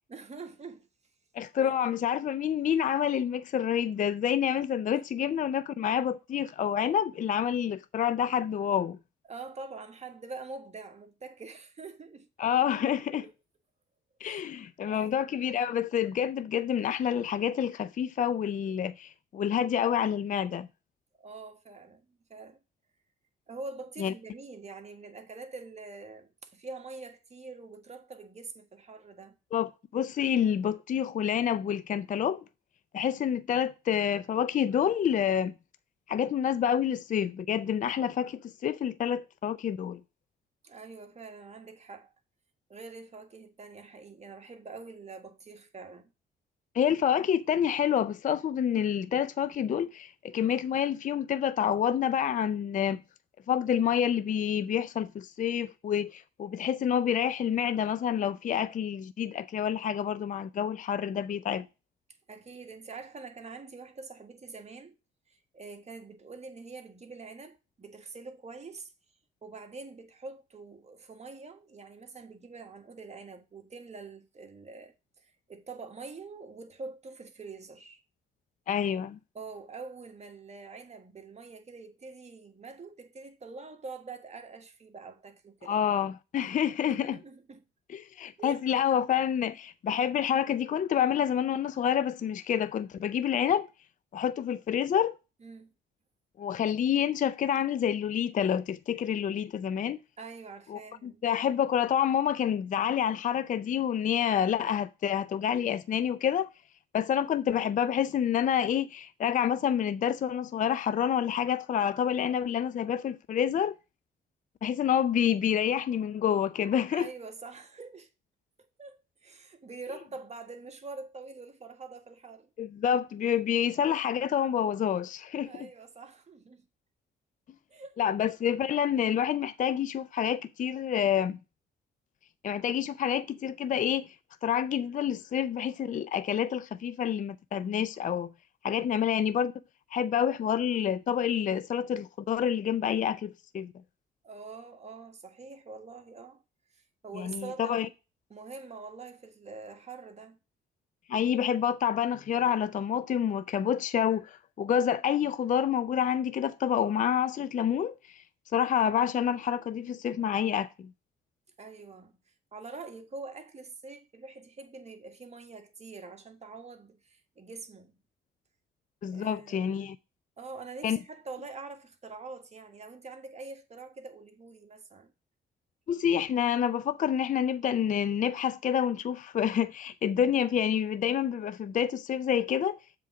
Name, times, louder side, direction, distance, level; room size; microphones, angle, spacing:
voice 1, 0.1-0.9 1.6-1.7 9.3-12.3 13.1-13.3 14.2-14.4 14.8-15.3 21.2-22.6 23.5-29.3 40.6-42.1 42.7-46.1 62.3-64.9 65.3-68.9 69.4-78.0 79.3-85.8 86.4-87.6 88.4-88.6 95.4-95.7 100.2-101.3 116.9-118.1 118.8-122.5 125.4-126.6 127.7-128.0 144.2-146.4 146.7-147.9 148.3-150.4 161.6-168.0 169.1-169.7 170.4-175.1, right 4 dB, 35° right, 1.6 m, -45 dB
voice 2, 1.3-9.0 12.4-13.2 14.2-20.7 24.0-24.1 29.5-32.4 32.9-35.5 36.1-40.0 46.8-53.0 53.5-61.7 78.7-79.2 85.7-87.2 87.9-93.7 94.1-95.1 96.4-100.0 100.7-106.5 106.9-113.8 114.6-117.1 122.6-125.7 128.0-131.4 132.4-134.1 134.4-138.3 138.6-139.5 139.9-143.7 147.2-147.9 151.1-158.2 158.5-160.9 169.0-170.0 170.8-171.0 175.9-182.8, left 9 dB, 40° left, 0.4 m, -28 dB
7.4 x 3.7 x 5.7 m
cardioid pair, 90°, 20 cm